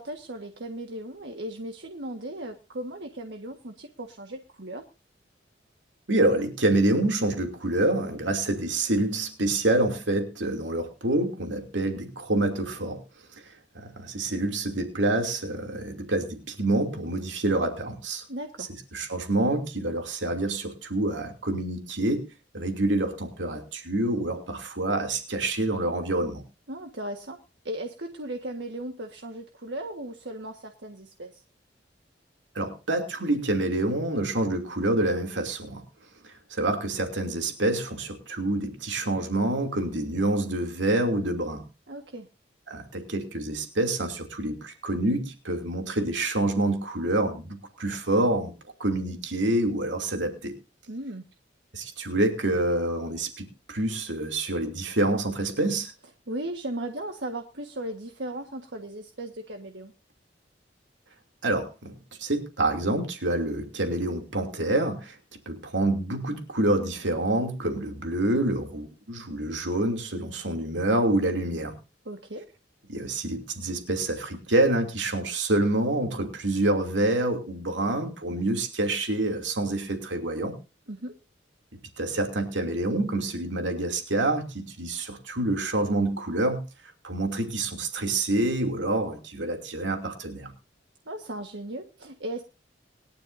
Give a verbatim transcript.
reportage sur les caméléons et, et je me suis demandé euh, comment les caméléons font-ils pour changer de couleur? Oui, alors les caméléons changent de couleur hein, grâce à des cellules spéciales en fait euh, dans leur peau qu'on appelle des chromatophores. Euh, Ces cellules se déplacent, euh, déplacent des pigments pour modifier leur apparence. D'accord. C'est ce changement qui va leur servir surtout à communiquer, réguler leur température ou alors parfois à se cacher dans leur environnement. Ah, intéressant. Et est-ce que tous les caméléons peuvent changer de couleur ou seulement certaines espèces? Alors, pas tous les caméléons ne changent de couleur de la même façon, hein. Faut savoir que certaines espèces font surtout des petits changements comme des nuances de vert ou de brun. Ok. Tu as quelques espèces, hein, surtout les plus connues, qui peuvent montrer des changements de couleur beaucoup plus forts pour communiquer ou alors s'adapter. Hmm. Est-ce que tu voulais qu'on explique plus euh, sur les différences entre espèces? Oui, j'aimerais bien en savoir plus sur les différences entre les espèces de caméléons. Alors, bon, tu sais que par exemple, tu as le caméléon panthère qui peut prendre beaucoup de couleurs différentes comme le bleu, le rouge ou le jaune selon son humeur ou la lumière. Ok. Il y a aussi les petites espèces africaines hein, qui changent seulement entre plusieurs verts ou bruns pour mieux se cacher euh, sans effet très voyant. Mhm. Et puis tu as certains caméléons, comme celui de Madagascar, qui utilisent surtout le changement de couleur pour montrer qu'ils sont stressés ou alors euh, qu'ils veulent attirer un partenaire. Ah, c'est ingénieux. Et est-ce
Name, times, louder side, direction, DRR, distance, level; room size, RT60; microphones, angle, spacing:
voice 1, 0.0-4.8 18.3-18.7 26.7-27.4 27.6-31.4 41.9-42.3 50.9-51.2 56.3-59.9 72.0-72.4 80.9-81.1 91.1-92.4, right 1 dB, 70° right, 4 dB, 1.6 m, -36 dB
voice 2, 6.1-13.0 13.7-18.2 18.9-22.3 22.5-26.4 32.5-35.8 36.2-41.7 42.7-48.5 48.8-50.6 51.7-55.9 61.4-65.2 65.5-71.8 72.9-80.5 82.0-86.7 87.0-90.5, right 2 dB, 90° right, 4 dB, 2.8 m, -27 dB
21.5 x 12.0 x 2.7 m, 0.31 s
head